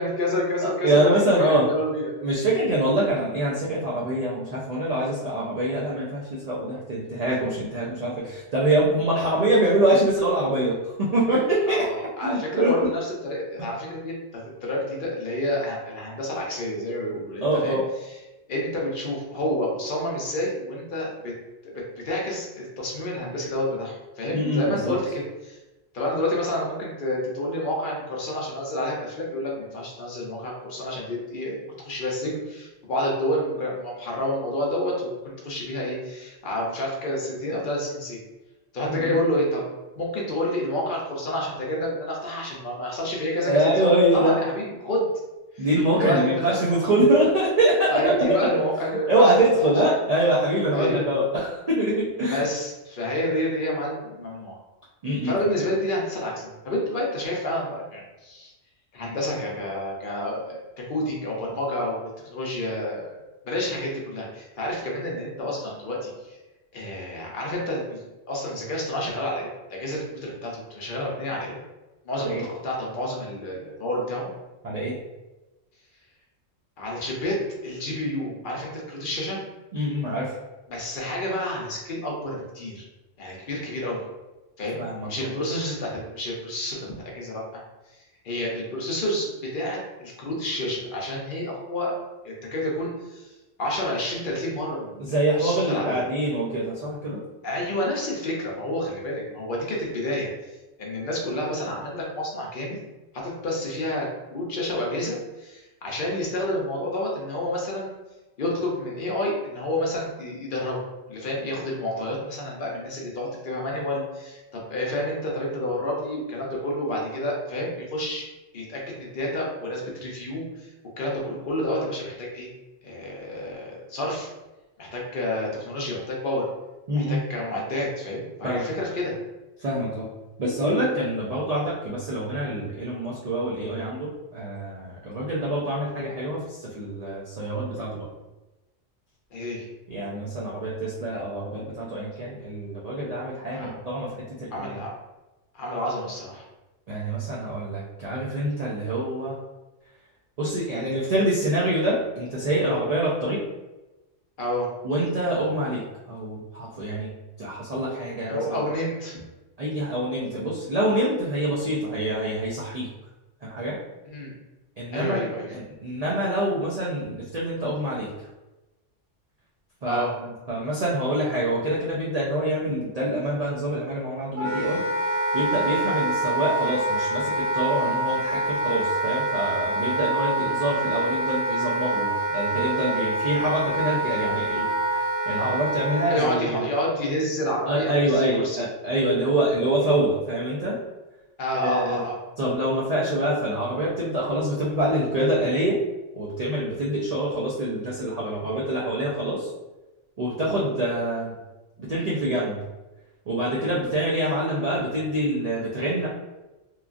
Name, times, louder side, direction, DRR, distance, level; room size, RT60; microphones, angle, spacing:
voice 1, 0.0-2.1 11.7-18.1 18.5-21.3 21.6-25.6 25.9-31.5 31.8-38.2 38.7-39.7 40.0-45.1 45.5-45.7 45.9-46.8 47.9-49.2 50.7-51.1 52.3-54.6 55.2-58.5 58.9-63.1 63.4-66.4 66.7-71.6 72.1-74.3 76.8-77.4 77.6-79.4 80.7-82.8 83.2-84.0 84.6-87.6 88.2-92.0 92.2-93.3 93.6-96.1 97.4-100.3 100.8-102.8 103.1-107.9 108.4-110.8 111.1-118.3 118.5-120.7 121.0-122.5 122.8-124.3 124.8-126.5 127.0-129.1 139.3-139.7 143.5-143.8 144.5-144.9 145.5-146.4 154.4-154.7 158.3-159.2 164.0-164.3 164.9-165.5 169.9-170.1 186.1-188.6 191.4-192.2, left 1 dB, 50° left, -2 dB, 0.7 m, -29 dB
voice 2, 0.6-1.7 2.2-11.9 12.2-12.9 13.6-13.7 17.4-17.9 24.3-25.0 38.9-39.0 43.5-44.4 45.6-48.4 49.1-52.5 55.0-55.4 72.2-72.4 74.6-75.0 79.7-80.3 84.8-85.3 95.0-97.2 126.9-127.2 128.4-128.6 129.6-130.1 130.4-138.1 139.9-144.8 146.9-149.4 150.4-153.4 154.8-157.1 157.4-158.6 159.6-162.9 163.4-163.8 164.8-165.2 165.5-168.1 169.8-174.8 175.3-186.6 187.7-190.8 191.5-192.0 192.4-195.8 196.1-199.5 200.2-201.3 201.8-202.6 203.3-206.1, right 1 dB, 75° right, -6 dB, 0.3 m, -25 dB
Wind instrument woodwind instrument, 174.3-186.2, right 1 dB, 55° right, 1.6 m, -26 dB
3.0 x 2.4 x 2.4 m, 1.1 s
omnidirectional pair, 1.3 m